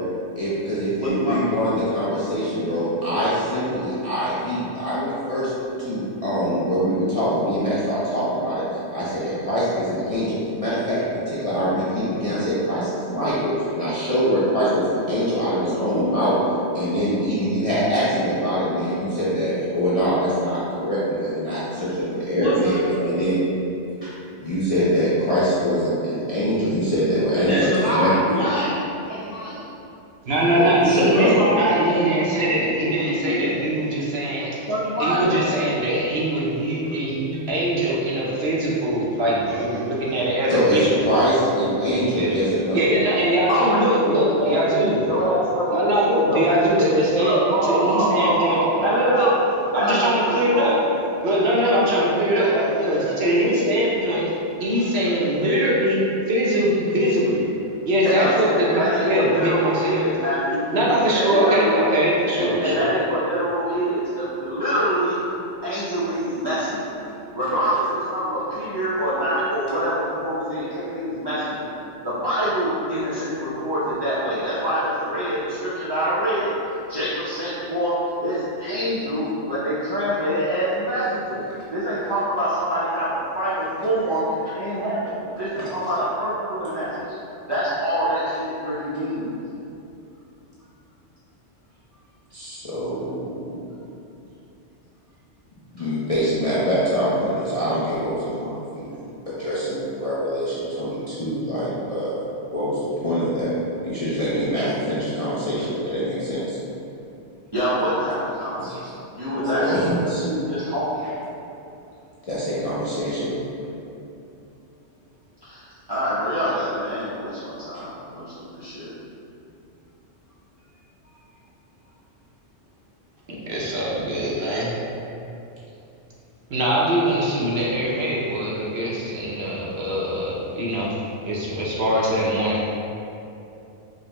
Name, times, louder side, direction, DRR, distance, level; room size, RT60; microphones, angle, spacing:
voice 1, 0.4-5.5 5.8-11.0 11.3-16.4 16.7-23.4 24.0-24.1 24.4-28.1 30.5-31.4 40.5-42.8 85.6-85.7 92.3-93.6 95.7-102.2 102.5-102.8 103.0-103.5 103.8-106.6 109.3-110.2 112.3-113.3, equal, 45° left, -10 dB, 0.5 m, -24 dB
voice 2, 1.0-1.6 22.3-23.1 27.4-28.8 29.1-29.6 31.2-33.8 34.7-35.7 43.5-46.5 46.8-49.3 49.7-50.8 51.1-51.3 52.6-53.6 58.0-61.9 62.3-65.2 65.6-67.0 67.3-71.7 72.0-76.5 76.9-77.9 78.2-81.5 81.7-84.3 84.6-87.1 87.5-89.4 107.5-111.0 113.3-113.7 115.4-118.9, equal, 35° right, -12 dB, 0.4 m, -25 dB
voice 3, 30.2-34.6 35.0-41.0 41.9-42.4 42.7-45.0 45.7-47.4 47.6-49.3 49.7-50.8 51.2-54.3 54.6-56.0 56.3-57.4 57.9-60.0 60.7-62.9 123.5-124.7 126.5-130.9 131.2-132.7, right 1 dB, 60° right, -5 dB, 0.8 m, -22 dB
4.9 x 2.1 x 2.9 m, 2.7 s
omnidirectional pair, 1.2 m